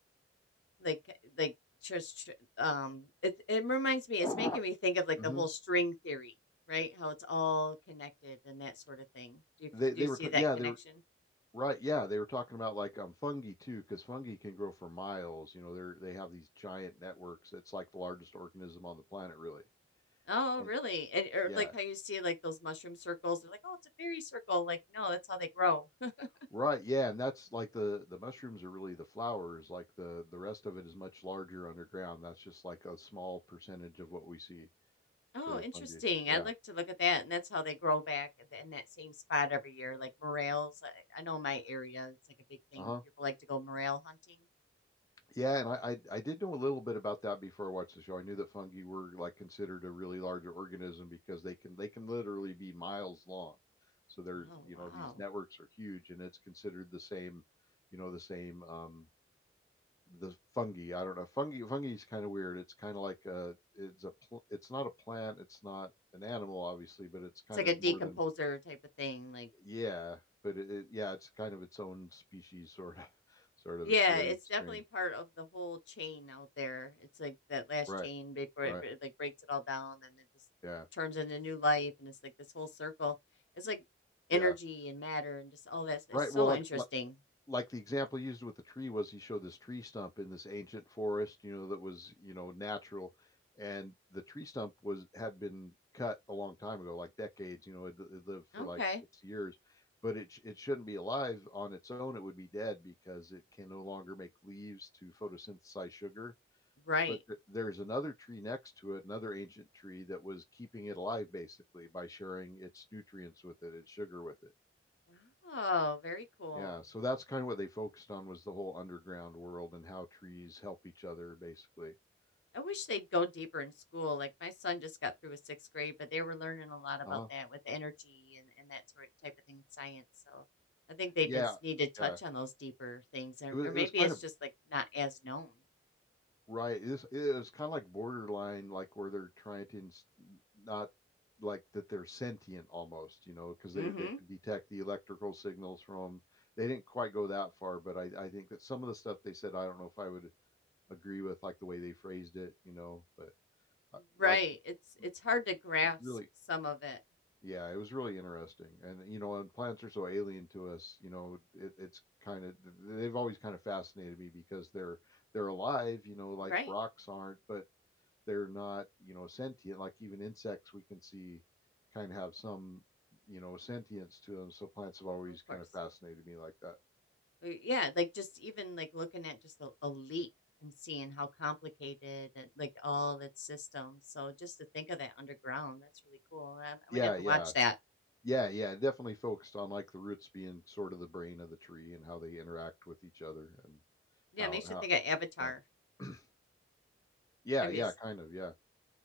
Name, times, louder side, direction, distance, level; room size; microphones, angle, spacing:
voice 1, 1.8-6.3 6.7-9.7 10.0-10.4 20.3-26.3 35.3-42.1 42.7-42.9 43.2-44.2 54.5-55.2 67.6-69.5 73.8-76.9 77.2-80.0 81.0-83.1 83.6-83.8 84.3-87.1 98.5-99.0 106.9-107.2 115.1-116.7 122.5-125.4 125.7-130.4 130.9-134.1 134.7-135.5 143.7-144.2 154.2-154.7 155.0-156.0 156.5-157.0 166.5-166.7 175.5-175.6 177.4-180.3 180.6-185.9 186.3-187.7 194.3-195.6 197.6-197.8, left 3 dB, 90° left, 0.8 m, -36 dB
voice 2, 4.2-4.6 5.2-5.4 9.7-10.7 11.5-19.6 20.6-20.7 21.5-21.7 26.5-34.7 35.5-36.0 36.3-36.5 42.8-43.0 45.3-53.5 54.2-57.4 57.9-59.1 60.1-68.2 69.6-74.3 74.6-74.8 77.9-78.1 78.6-78.8 80.6-80.9 84.3-84.5 86.1-86.8 87.5-93.1 93.6-98.8 99.2-99.6 100.0-106.3 107.1-107.2 107.5-114.5 116.5-121.9 127.0-127.3 131.3-131.6 132.0-132.2 133.5-134.2 136.5-140.9 141.4-146.2 146.6-150.3 150.9-153.3 153.9-154.4 156.0-156.2 157.4-161.9 162.2-167.6 168.3-171.4 171.9-172.8 173.3-176.8 186.9-187.5 188.2-193.8 194.4-194.9 195.4-195.5 196.0-196.2 197.4-198.5, left 1 dB, 20° left, 0.6 m, -41 dB
4.1 x 2.6 x 4.3 m
head